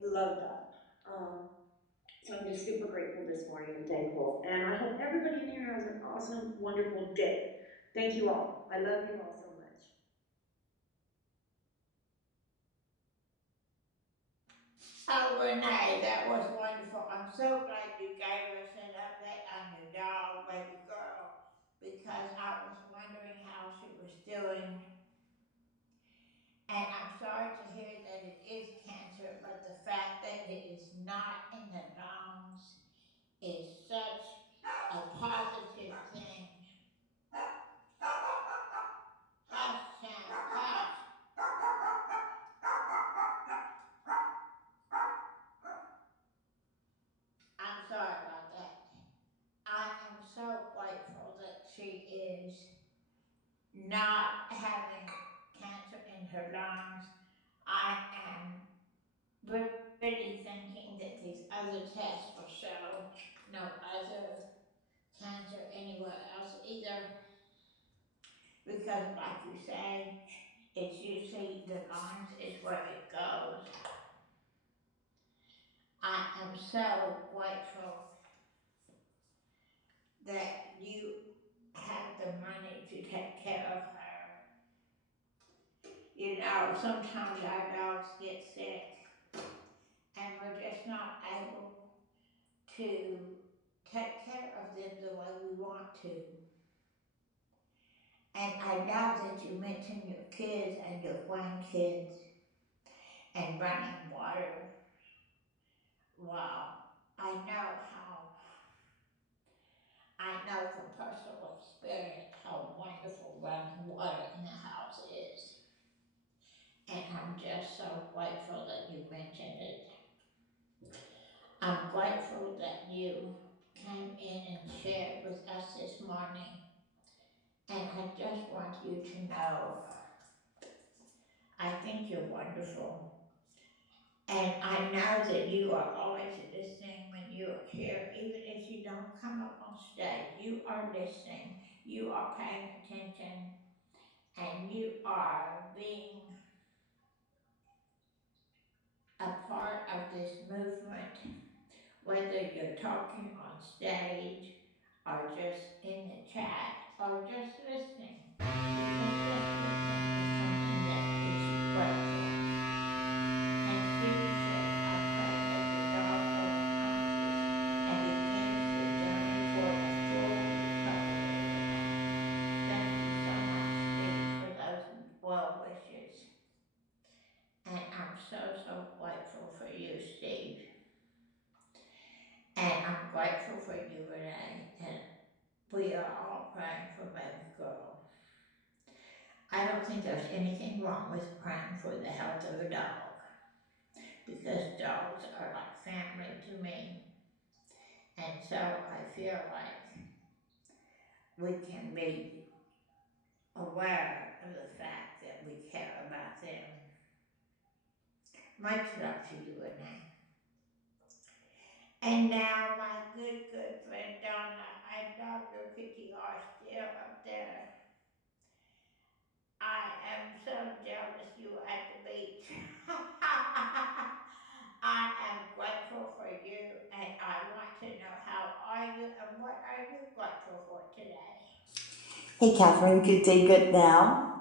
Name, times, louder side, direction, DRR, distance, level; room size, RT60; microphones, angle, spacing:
voice 1, 0.0-0.6 1.0-1.4 2.2-8.4 8.7-9.7, left 1 dB, 55° left, -1 dB, 0.7 m, -36 dB
voice 2, 14.8-21.3 21.8-24.9 26.7-32.7 33.4-34.4 34.6-36.7 37.3-37.5 38.0-38.9 39.5-41.0 41.4-42.3 42.6-43.6 44.0-44.3 44.9-45.1 45.6-45.8 47.6-49.0 49.7-52.7 53.7-55.2 55.5-57.1 57.7-58.6 59.4-59.7 60.0-64.4 65.1-67.2 68.4-70.4 70.7-73.9 75.5-75.6 76.0-78.0 80.2-81.1 81.7-84.4 85.8-89.5 90.1-91.7 92.7-93.4 93.9-96.4 98.3-102.3 102.9-104.6 105.0-105.1 106.2-106.8 107.2-108.6 110.2-115.6 116.4-120.0 120.8-123.3 123.7-126.5 127.7-130.1 131.6-133.0 133.6-133.7 134.3-143.5 143.9-144.1 144.3-146.4 149.2-151.3 151.7-154.5 155.0-156.7 157.0-158.3 158.7-162.3 163.2-172.1 172.7-176.3 177.6-180.7 181.7-185.0 185.7-188.4 188.9-193.3 193.9-197.0 197.7-200.0 200.9-201.0 201.4-202.4 203.5-206.8 208.3-210.0 211.5-217.7 219.6-231.6, right 1 dB, 70° right, -6 dB, 0.6 m, -40 dB
sound 1, 158.4-174.4, right 1 dB, 50° right, 1.0 m, -34 dB
voice 3, 231.7-234.2, left 1 dB, 25° left, 2 dB, 0.4 m, -23 dB
5.5 x 2.0 x 2.3 m, 0.86 s
head